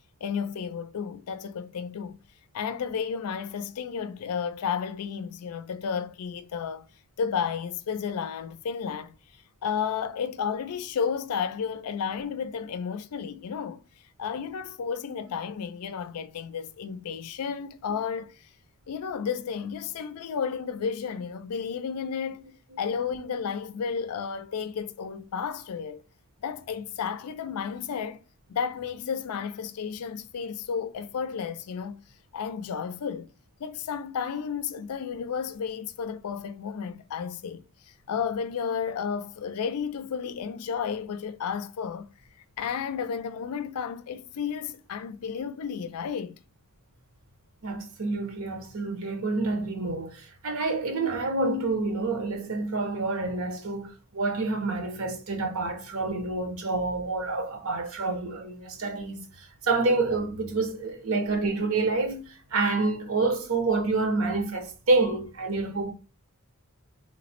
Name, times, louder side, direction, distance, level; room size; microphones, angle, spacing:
voice 1, 0.2-2.2 2.5-6.9 7.2-9.1 9.6-13.8 14.2-18.3 18.9-22.4 22.8-26.0 26.4-28.2 28.5-32.0 32.3-33.3 33.6-37.6 38.1-42.1 42.6-46.4, left 6 dB, 90° left, 0.4 m, -32 dB
voice 2, 47.6-65.9, right 3 dB, 70° right, 0.8 m, -28 dB
3.2 x 2.1 x 4.1 m
head